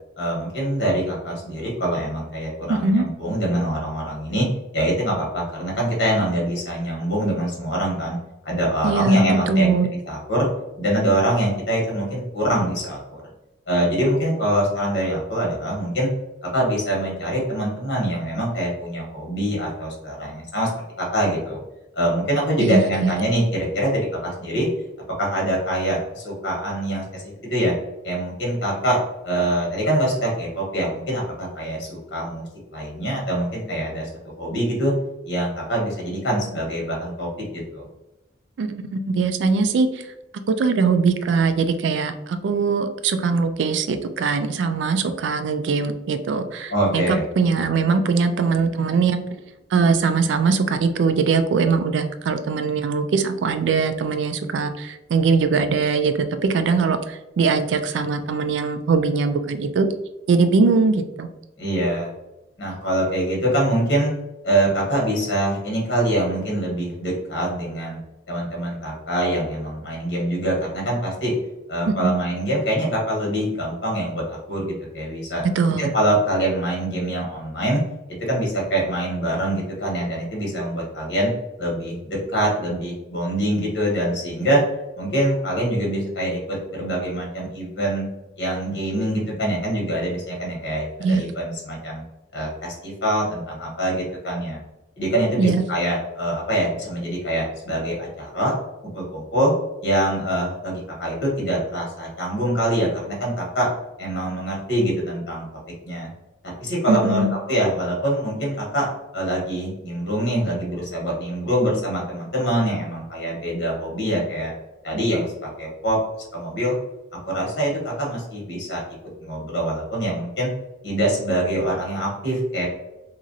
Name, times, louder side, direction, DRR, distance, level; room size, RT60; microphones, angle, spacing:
voice 1, 0.2-4.5 4.7-8.2 8.4-9.7 10.1-10.5 10.8-13.2 13.7-16.1 16.4-20.7 21.0-21.6 21.9-24.7 25.2-27.7 28.0-29.0 29.2-32.4 32.7-34.1 34.4-34.9 35.3-37.8 46.7-47.2 61.6-62.1 62.6-64.1 64.4-68.0 68.3-71.3 71.7-75.4 75.8-77.8 78.1-81.3 81.6-84.6 85.0-88.1 88.4-92.0 92.3-94.6 95.0-98.5 98.9-99.5 99.8-103.7 104.0-105.5 105.8-106.1 106.6-108.9 109.1-114.5 114.8-116.0 116.3-116.7 117.2-118.8 119.2-120.5 120.8-122.7, right 1 dB, 80° left, -2 dB, 1.1 m, -24 dB
voice 2, 2.7-3.1 8.8-9.9 22.6-23.1 38.6-40.0 40.5-49.2 49.7-59.9 60.3-61.3 71.9-72.2 75.4-75.9 91.0-91.2 95.4-95.6 106.9-107.3, right 4 dB, 80° right, 9 dB, 0.3 m, -21 dB
2.9 x 2.5 x 2.6 m, 0.95 s
head